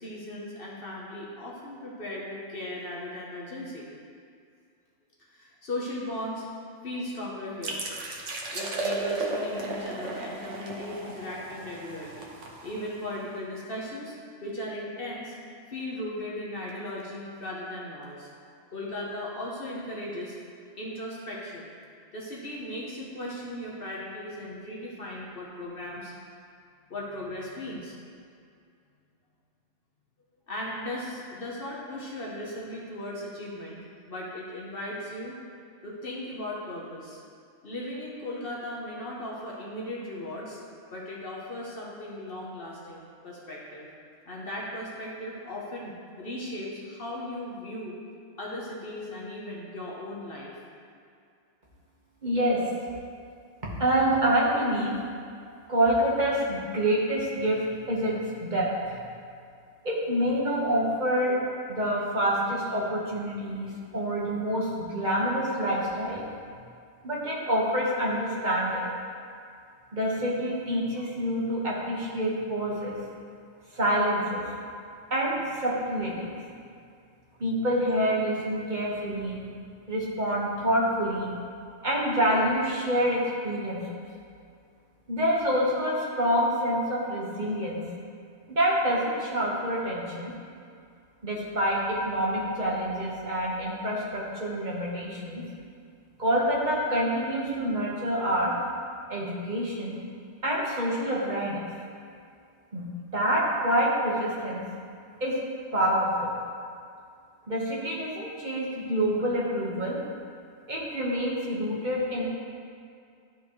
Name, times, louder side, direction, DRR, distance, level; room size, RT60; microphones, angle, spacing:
voice 1, 0.0-3.9 5.2-6.4 6.8-7.9 8.5-12.3 12.6-14.1 14.4-15.3 15.7-18.3 18.7-20.4 20.8-21.7 22.1-26.1 26.9-28.0 30.5-33.8 34.1-35.4 35.8-37.2 37.6-40.6 40.9-43.9 44.3-48.0 48.4-50.6, left 1 dB, 55° left, -4 dB, 1.1 m, -37 dB
sound 1, 7.6-13.2, right 2 dB, 85° right, 1.2 m, -34 dB
voice 2, 52.2-52.6 53.6-54.9 55.5-59.0 59.8-61.4 61.7-66.2 67.0-68.8 69.9-73.0 73.7-74.4 75.1-76.3 77.4-79.4 79.9-81.3 81.8-83.2 83.4-84.0 85.1-87.8 88.5-90.3 91.2-95.4 96.2-98.5 99.1-100.0 100.4-101.6 102.7-102.8 103.1-104.6 105.2-105.4 105.7-106.3 107.5-110.0 110.7-112.2, equal, 40° right, -5 dB, 1.5 m, -27 dB
12.0 x 4.6 x 3.1 m, 2.3 s
omnidirectional pair, 1.2 m